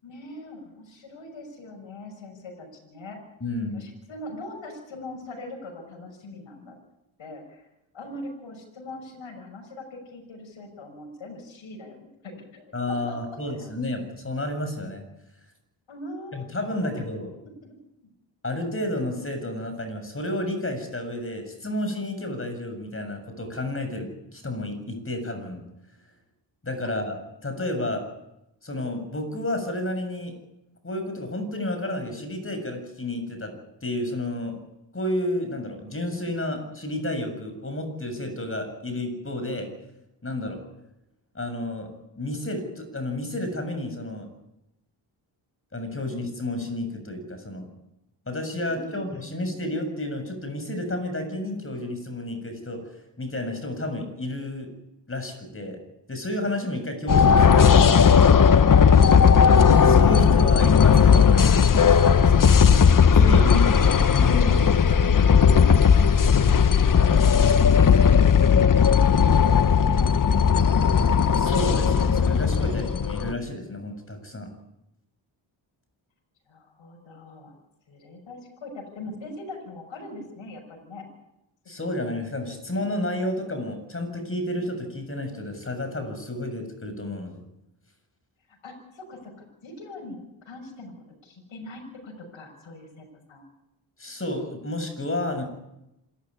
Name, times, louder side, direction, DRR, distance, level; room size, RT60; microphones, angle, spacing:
voice 1, 0.0-3.2 3.7-6.8 7.2-7.7 7.9-13.2 13.5-14.0 15.9-17.0 17.6-17.7 18.0-18.1 26.8-26.9 48.7-49.5 69.2-70.8 76.5-77.5 77.9-81.1 81.7-82.0 88.5-90.9 91.2-93.5, left 2 dB, 70° left, 1 dB, 6.5 m, -42 dB
voice 2, 3.4-3.8 12.7-15.0 16.3-17.3 18.4-25.6 26.6-28.1 28.6-30.3 30.8-34.6 34.9-39.7 40.2-40.6 41.3-41.9 42.2-44.3 45.7-47.7 48.3-52.9 53.2-54.7 55.1-55.8 56.1-58.4 59.7-62.5 63.1-65.1 71.3-74.5 81.7-87.4 94.0-95.4, left 1 dB, 25° left, 7 dB, 7.4 m, -31 dB
sound 1, 57.1-73.3, left 6 dB, 40° left, 1.1 m, -17 dB
27.0 x 13.5 x 9.7 m, 0.89 s
cardioid pair, 75°, 48 cm